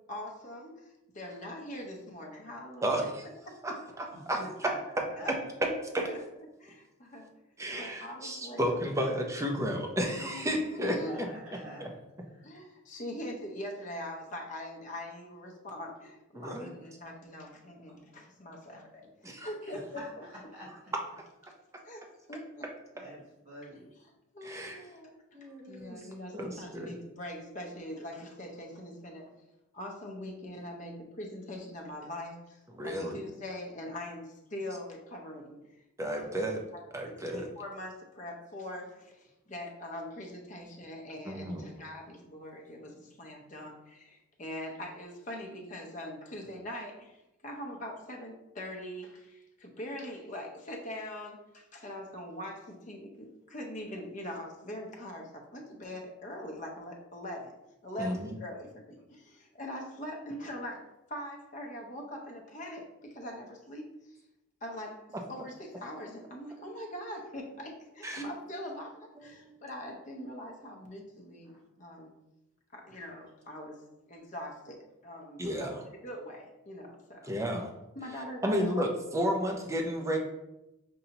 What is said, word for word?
awesome. They're not here this morning. Hallelujah. Spoken by a true grandma. She hinted yesterday. I was like, I didn't, I didn't even respond. Right. Mm-mm, no, mm-mm, it's not Saturday. That's funny. Yeah, you know, sometimes you need to break, especially like you said, Jason. It's been an awesome weekend. I made the presentation of my life really? on Tuesday, and I am still recovering. I bet. I bet. Four months to prep for that um, presentation, and mm-hmm. to God be the glory. It was a slam dunk, and I, it was funny because on um, Tuesday night, I got home about seven thirty. Could barely like sit down. Said I was gonna watch some T V. Couldn't even, you know. I was very tired, so I went to bed early, like eleven. Eleven mm-hmm. is early for me, and I slept until like five thirty. I woke up in a panic because I never sleep. Uh, like over six hours, and I'm like, oh my God, like, am I still alive? But I didn't realize how mentally, um, how, you know, I was exhausted. Um, yeah, in a good way, you know. So yeah, my daughter. I mean, look, four months getting ready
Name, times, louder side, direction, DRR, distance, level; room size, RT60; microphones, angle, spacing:
voice 1, 0.1-3.0 3.5-3.6 5.2-5.3 6.0-6.1 6.6-7.3 7.7-8.8 10.2-11.1 12.4-19.0 19.4-20.0 21.8-22.0 22.3-22.7 24.3-25.2 25.6-29.2 29.7-35.6 36.1-36.3 36.7-47.2 47.4-57.5 57.8-60.8 61.1-64.2 64.6-71.5 71.8-72.1 72.7-75.7 76.0-77.3 77.9-78.8, left 1 dB, 40° left, 0 dB, 0.7 m, -42 dB
voice 2, 2.8-3.3 3.6-4.4 5.9-6.1 7.6-11.3 11.8-11.9 16.3-16.7 19.2-19.5 24.4-24.8 25.3-26.0 26.3-27.0 32.7-33.2 36.0-36.6 36.9-37.5 41.3-41.7 58.0-58.3 68.0-68.2 69.3-69.5 75.4-75.8 77.2-77.7 78.4-80.2, equal, 15° right, 1 dB, 0.5 m, -32 dB
voice 3, 4.1-4.8 5.1-5.5 10.8-11.9 12.3-12.5 19.7-20.7 23.0-23.9 59.3-59.4, equal, 40° right, -8 dB, 1.1 m, -46 dB
5.3 x 2.7 x 2.8 m, 0.93 s
head